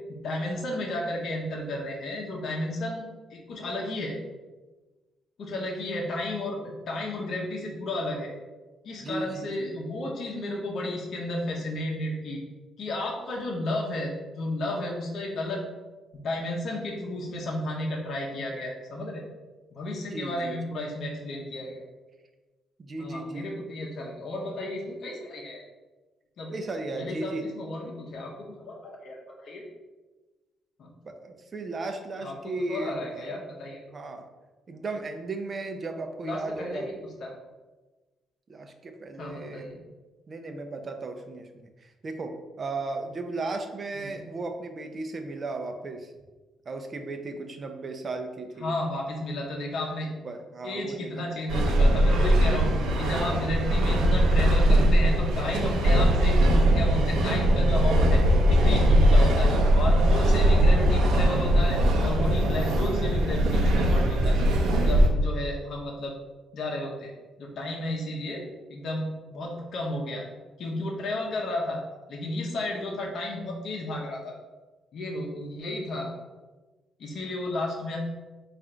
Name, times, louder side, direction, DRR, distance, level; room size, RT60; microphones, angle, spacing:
voice 1, 0.2-3.0 3.3-4.2 5.4-6.6 6.9-8.3 8.8-12.4 12.8-15.6 16.1-19.2 19.7-21.8 23.0-25.6 26.4-26.5 26.9-29.6 30.8-30.9 32.2-33.8 36.2-37.3 39.2-39.8 43.9-44.3 48.6-50.1 50.6-64.4 64.7-66.2 66.5-67.1 67.4-70.3 70.6-71.8 72.1-74.3 74.9-76.1 77.0-78.0, left 1 dB, 65° left, -2 dB, 0.8 m, -33 dB
voice 2, 9.0-9.7 20.1-20.5 22.8-23.5 26.5-27.4 31.1-33.4 33.9-34.2 34.7-36.9 38.5-39.7 40.3-46.1 46.7-48.8 50.2-51.1, right 3 dB, 40° right, 6 dB, 0.5 m, -35 dB
sound 1, 51.5-65.1, right 1 dB, 85° right, 0.6 m, -21 dB
3.7 x 2.5 x 4.3 m, 1.2 s
cardioid pair, 90°, 0 cm